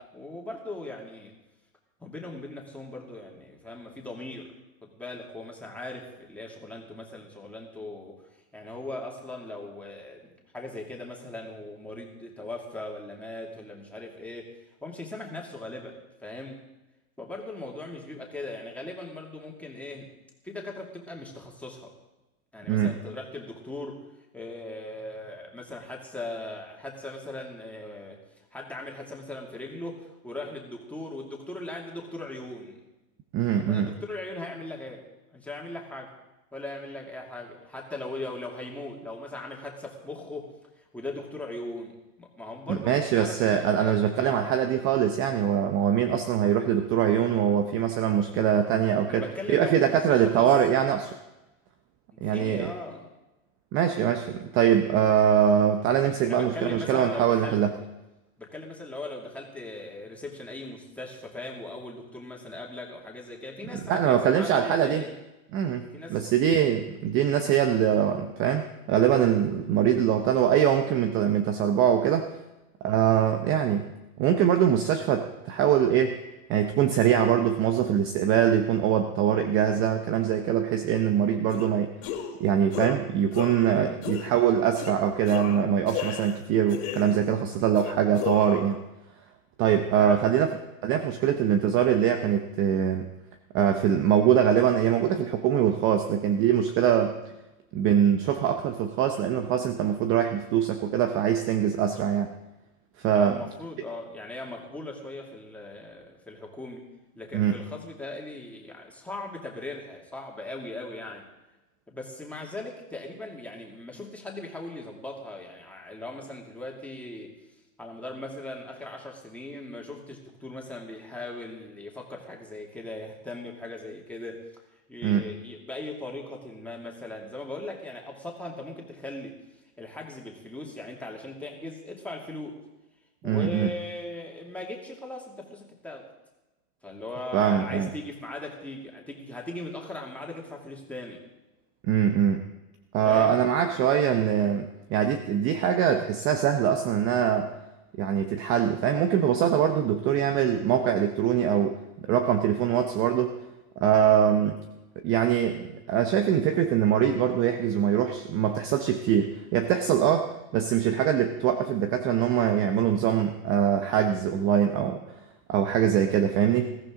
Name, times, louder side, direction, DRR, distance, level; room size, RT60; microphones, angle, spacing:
voice 1, 0.0-1.3 2.0-4.5 4.8-8.1 8.5-14.5 14.8-16.6 17.2-20.1 20.4-21.9 22.5-24.0 24.3-28.2 28.5-32.8 33.6-35.0 35.3-36.1 36.5-40.5 40.9-44.4 49.1-50.5 52.1-53.1 56.3-57.6 58.4-65.1 65.7-66.2 83.7-84.0 89.7-90.2 103.1-106.8 107.1-111.3 111.9-117.3 117.8-124.4 124.9-132.6 133.2-136.0 136.8-141.2 143.0-143.4, left 2 dB, 5° left, -1 dB, 2.5 m, -39 dB
voice 2, 33.3-33.9 42.7-51.1 52.2-52.7 53.7-57.7 63.8-65.0 65.5-72.3 72.8-73.9 74.2-76.2 76.5-81.9 82.4-88.8 89.6-90.5 90.8-93.1 93.5-97.2 97.7-102.3 103.0-103.4 107.3-107.6 125.0-125.3 133.2-133.7 137.3-137.9 141.8-142.4 142.9-147.5 148.0-153.4 153.8-154.6 155.0-160.3 160.5-165.0 165.5-166.8, right 9 dB, 30° right, 8 dB, 0.8 m, -23 dB
sound 1, 81.5-81.7 82.0-82.4 82.7-83.0 83.3-83.7 84.0-84.3 84.8-84.9 85.2-86.4 86.7-87.3 87.8-88.7, left 9 dB, 40° left, 2.7 m, -34 dB
21.0 x 14.5 x 3.8 m, 1.0 s
hypercardioid pair, 140°, 45 cm